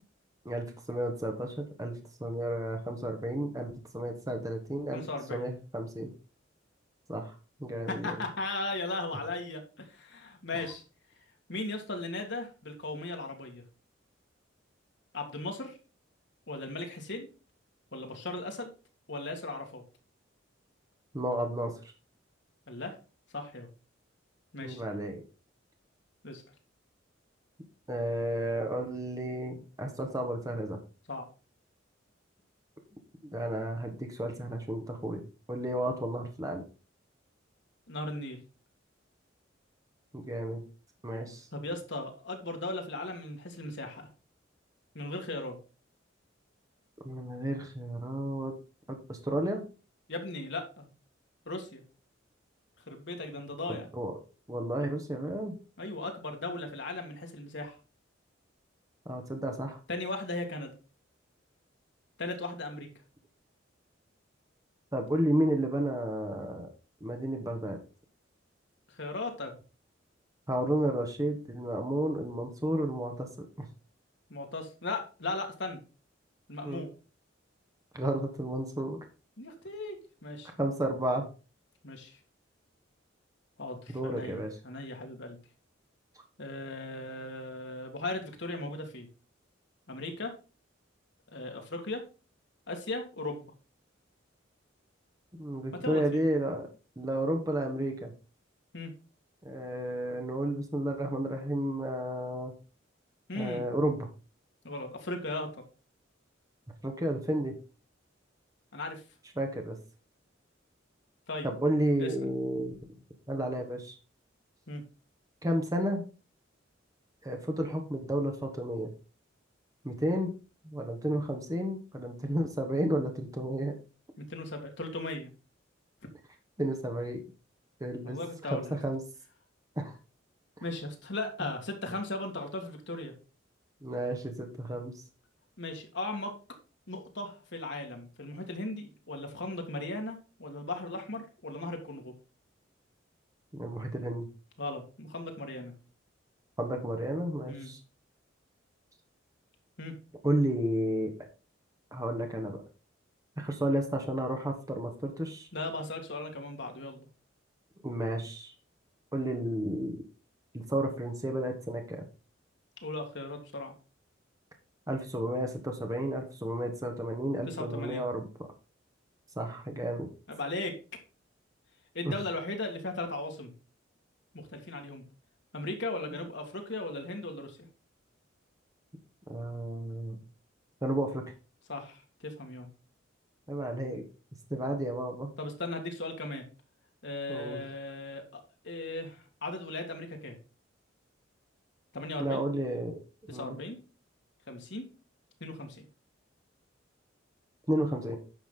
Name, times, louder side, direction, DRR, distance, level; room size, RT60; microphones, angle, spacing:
voice 1, 0.4-5.0 5.3-6.1 7.1-7.3 7.6-8.3 10.5-10.6 21.1-21.7 24.6-25.2 27.9-30.8 33.2-35.2 35.5-36.6 40.1-40.6 41.0-41.4 47.0-48.5 48.9-49.6 53.7-54.1 54.5-55.5 59.0-59.8 64.9-66.7 67.0-67.8 70.5-73.7 76.6-76.8 77.9-79.0 80.6-81.3 83.9-84.5 95.3-96.7 97.0-98.1 99.4-102.5 103.3-104.1 106.8-107.5 109.4-109.8 111.4-112.7 113.3-114.0 115.4-116.0 117.2-118.9 119.8-120.3 120.6-123.8 126.6-127.2 127.8-128.2 128.5-129.0 129.8-129.9 133.8-134.9 143.5-144.3 146.6-147.8 150.2-151.1 151.9-152.6 153.4-155.5 157.8-158.5 159.1-160.0 160.5-162.1 164.9-168.2 169.3-170.1 172.0-172.1 179.3-180.2 180.8-181.2 183.5-184.0 184.5-185.3 187.3-187.6 192.2-193.0 193.3-193.6 197.7-198.2, right 1 dB, 20° right, 4 dB, 1.5 m, -32 dB
voice 2, 4.9-5.4 7.9-10.8 11.5-13.6 15.1-15.7 16.5-17.3 17.9-18.7 19.1-19.8 22.7-23.0 23.3-23.7 24.5-24.8 26.2-26.4 31.1-31.3 37.9-38.4 41.5-44.0 44.9-45.6 50.1-50.9 51.5-51.8 52.9-53.9 55.8-57.8 59.9-60.7 62.2-62.9 69.0-69.5 74.3-75.8 76.5-76.9 79.4-80.5 81.8-82.2 83.6-85.4 86.4-89.1 89.9-90.3 91.3-92.0 92.7-93.5 95.8-96.2 98.7-98.9 103.3-103.7 104.6-105.6 108.7-109.0 111.3-111.5 112.0-112.1 114.7-114.8 124.2-125.3 128.0-128.8 130.6-133.1 135.6-136.3 136.9-142.1 144.6-145.7 147.5-147.7 149.8-149.9 155.5-157.1 162.8-163.7 167.5-168.0 170.3-170.7 171.9-173.5 174.3-175.0 175.5-177.6 181.7-182.7 185.4-186.5 187.0-190.4 191.9-192.4 193.3-193.8 194.5-194.8 195.4-195.9, left 2 dB, 65° left, 3 dB, 2.1 m, -37 dB
10.0 x 5.9 x 3.9 m, 0.33 s
head